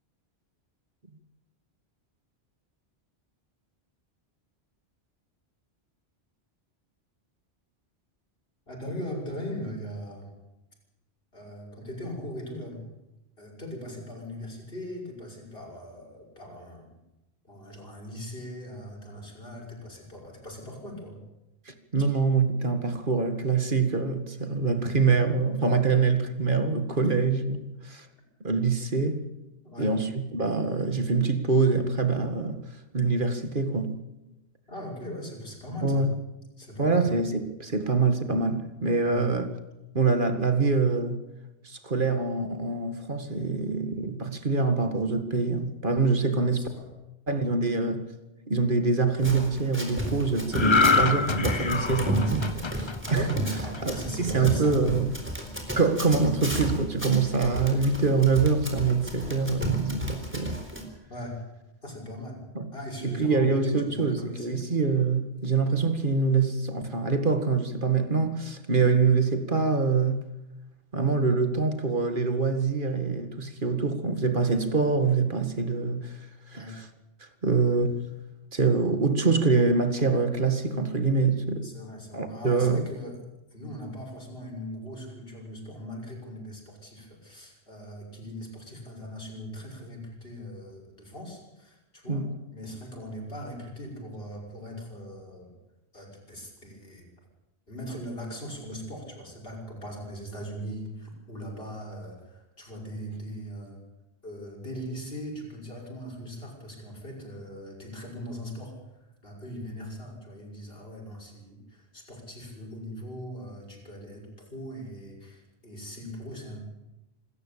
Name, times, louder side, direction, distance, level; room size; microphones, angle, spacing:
voice 1, 8.7-10.3 11.3-12.8 13.4-17.0 17.4-21.2 22.0-22.1 27.0-27.2 29.6-30.0 34.7-36.1 36.6-37.1 39.0-39.2 46.4-46.9 53.1-53.3 53.6-54.8 55.4-55.7 61.1-61.4 61.8-62.4 62.7-64.6 76.5-76.8 81.6-83.2 83.5-95.5 95.9-97.1 97.7-103.8 104.2-116.6, equal, 60° left, 6.3 m, -40 dB
voice 2, 21.7-28.1 28.4-29.2 29.8-32.6 32.9-33.9 35.8-36.1 36.8-39.5 39.9-41.2 41.6-46.6 47.3-48.0 48.5-55.1 55.7-60.6 62.6-62.7 63.0-70.2 70.9-76.2 76.5-76.9 77.2-77.9 78.5-81.7 82.1-82.8 92.1-92.3, right 4 dB, 50° right, 2.2 m, -25 dB
Run, 49.2-60.8, right 1 dB, 10° right, 4.1 m, -33 dB
sound 1, 50.5-54.0 54.4-54.7, left 4 dB, 30° left, 0.8 m, -25 dB
26.5 x 13.5 x 8.6 m
omnidirectional pair, 1.1 m